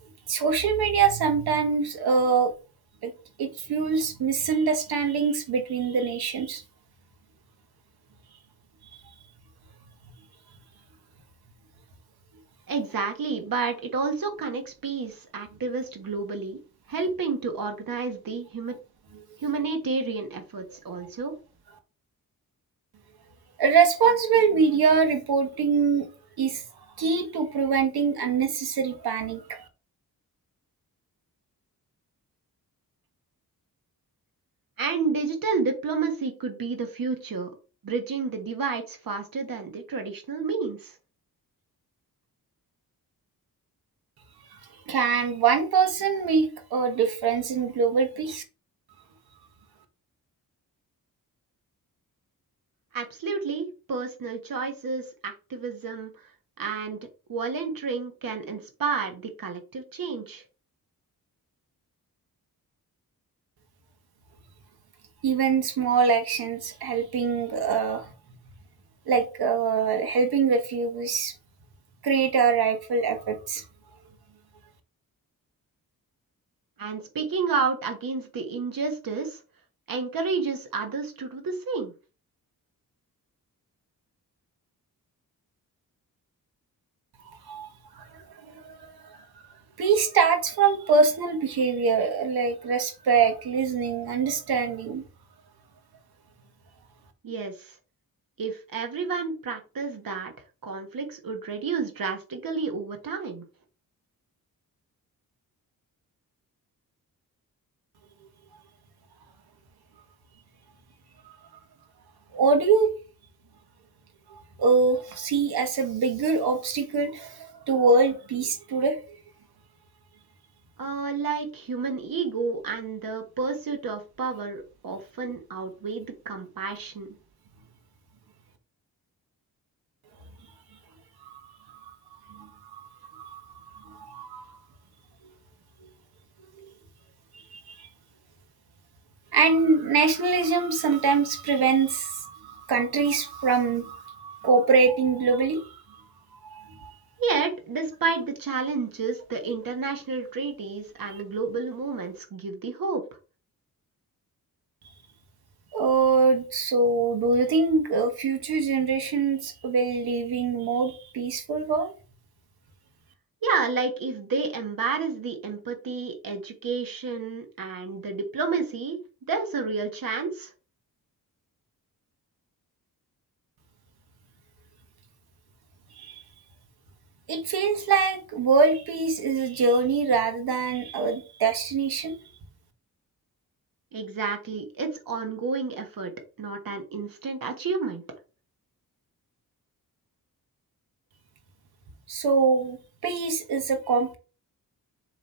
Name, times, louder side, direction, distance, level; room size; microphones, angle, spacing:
voice 1, 0.3-2.5 3.0-3.1 3.4-6.6 23.6-26.1 26.4-26.6 27.0-29.6 44.9-48.4 65.2-68.1 69.1-71.3 72.0-73.6 87.2-87.7 87.9-88.1 88.4-88.9 89.8-95.0 112.3-112.9 114.6-119.0 131.3-131.4 131.8-131.9 132.2-134.6 136.6-136.7 137.3-137.9 139.3-146.0 146.4-146.9 155.7-161.9 176.0-176.2 177.3-182.2 192.1-192.8 193.0-194.2, right 5 dB, 90° right, 1.3 m, -24 dB
voice 2, 12.7-16.6 16.9-18.7 19.4-21.3 34.8-37.5 37.8-40.9 52.9-56.1 56.6-57.0 57.3-60.4 76.8-79.4 79.9-81.9 97.2-97.7 98.4-100.3 100.6-103.4 120.8-127.1 147.2-153.0 163.4-169.0 169.3-170.5 183.9-186.1 186.4-188.0, right 4 dB, 65° right, 1.4 m, -30 dB
7.3 x 3.1 x 4.2 m
wide cardioid pair, 120°, 36 cm